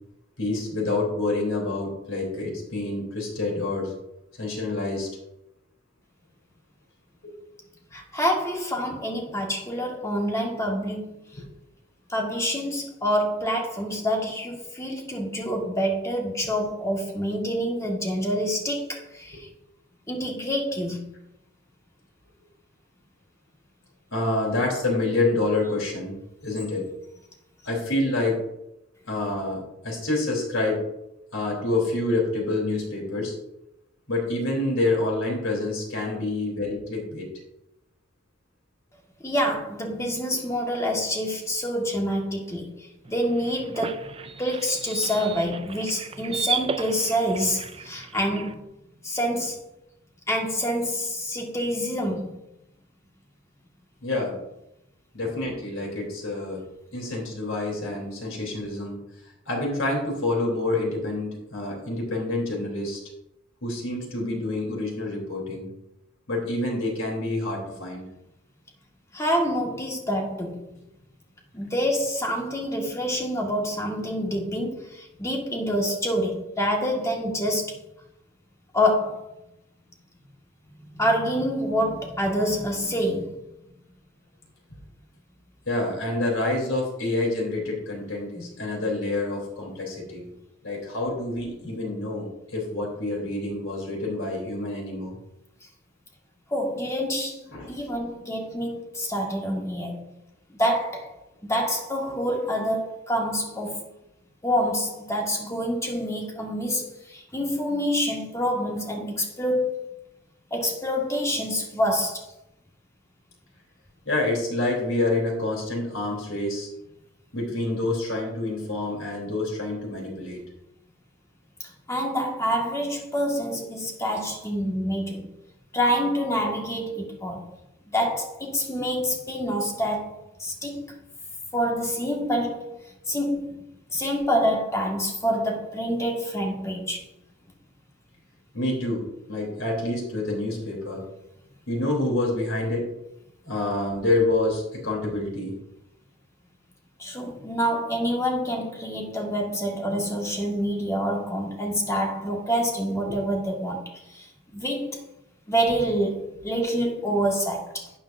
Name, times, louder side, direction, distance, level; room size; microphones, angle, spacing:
voice 1, 0.4-3.9 4.4-5.1 7.2-7.3 24.1-26.2 26.4-26.9 27.6-28.4 29.1-30.8 31.3-33.3 34.1-37.3 54.0-54.4 55.1-56.6 56.9-59.0 59.5-63.0 63.6-65.7 66.3-68.0 85.7-90.3 90.6-95.2 97.5-97.8 114.1-116.7 117.3-120.4 138.5-141.0 141.7-142.9 143.5-145.5, left 2 dB, 90° left, 3.4 m, -27 dB
voice 2, 7.9-11.2 12.1-19.5 20.1-21.0 39.2-44.1 44.4-48.7 49.0-49.6 50.3-52.4 55.2-55.3 69.1-70.8 71.5-77.8 78.7-79.3 80.9-83.4 96.5-97.4 97.7-100.0 100.5-101.2 101.4-103.8 104.4-109.8 110.5-112.2 121.9-125.3 125.7-127.5 127.9-130.9 131.5-132.8 133.1-133.5 133.9-137.0 147.0-155.0 155.5-157.9, equal, 15° left, 1.7 m, -27 dB
sound 1, 43.1-48.5, right 6 dB, 30° right, 0.5 m, -34 dB
11.5 x 8.6 x 2.7 m
head